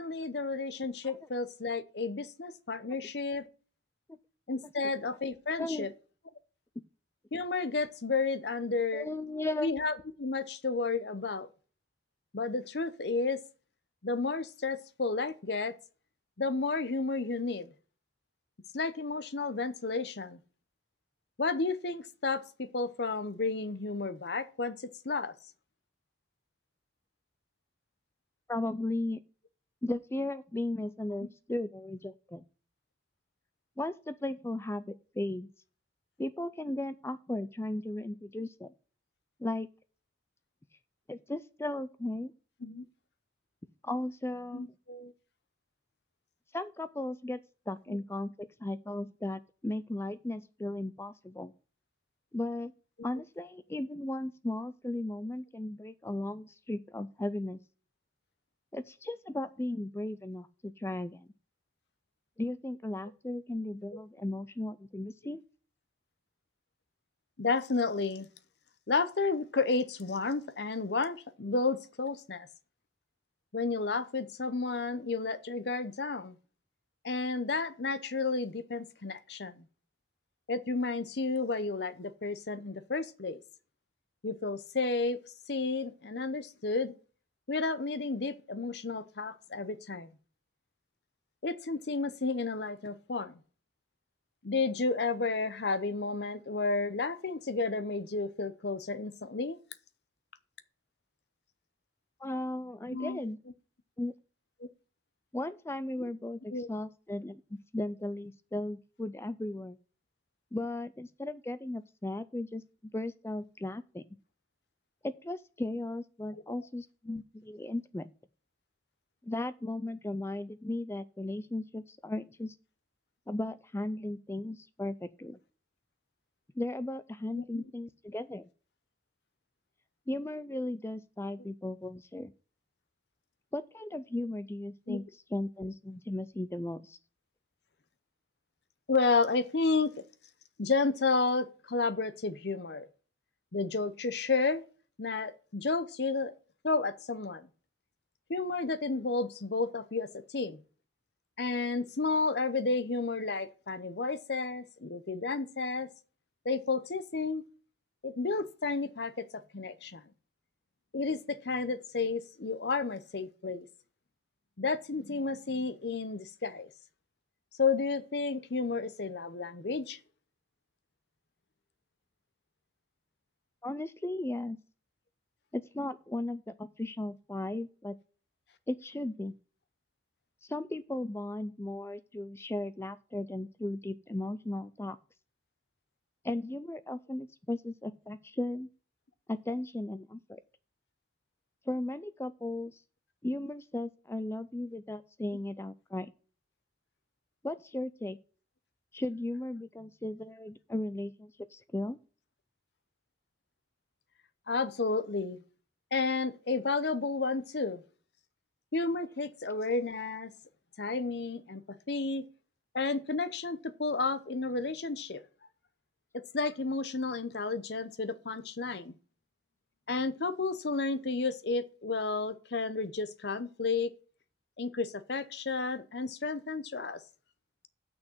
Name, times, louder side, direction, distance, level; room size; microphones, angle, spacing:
voice 1, 0.0-3.4 4.5-5.9 7.3-9.1 9.6-11.5 12.3-13.4 14.0-15.8 16.4-17.7 18.7-20.4 21.4-24.8 25.0-25.3 42.6-42.9 44.5-45.1 47.9-48.0 67.4-68.3 68.9-72.5 73.5-76.4 77.0-79.6 80.5-83.4 84.2-85.2 85.5-86.9 87.5-90.1 91.4-93.4 94.4-99.6 102.9-103.2 106.0-106.1 106.5-106.7 127.3-127.6 134.9-135.0 138.9-139.9 140.6-142.9 143.5-144.6 145.0-146.3 146.6-147.5 148.3-150.6 151.4-155.9 156.4-157.4 158.0-160.0 160.9-163.6 164.6-166.7 167.6-170.0 204.5-205.4 205.9-207.8 208.7-210.3 210.8-212.2 212.7-215.2 216.1-218.9 219.9-223.9 224.6-227.0, left 3 dB, 65° left, 0.7 m, -32 dB
voice 2, 8.9-9.7 28.5-29.2 29.8-32.4 33.8-34.9 35.1-35.5 36.2-38.7 39.4-39.7 41.1-42.3 43.8-44.7 46.5-47.4 47.7-51.5 52.3-52.7 53.0-57.6 58.7-61.3 62.4-65.4 102.2-103.4 104.0-104.1 105.3-107.4 107.7-109.8 110.5-112.6 112.9-114.0 115.0-118.1 119.2-122.5 123.3-125.4 126.5-128.5 130.1-132.3 133.5-135.0 135.3-137.0 173.6-174.6 175.5-178.0 178.7-179.3 180.5-185.0 186.2-188.7 189.3-190.4 191.7-192.8 193.2-196.1 197.4-198.2 198.9-202.0, left 1 dB, 15° left, 0.3 m, -36 dB
6.2 x 6.2 x 7.3 m
head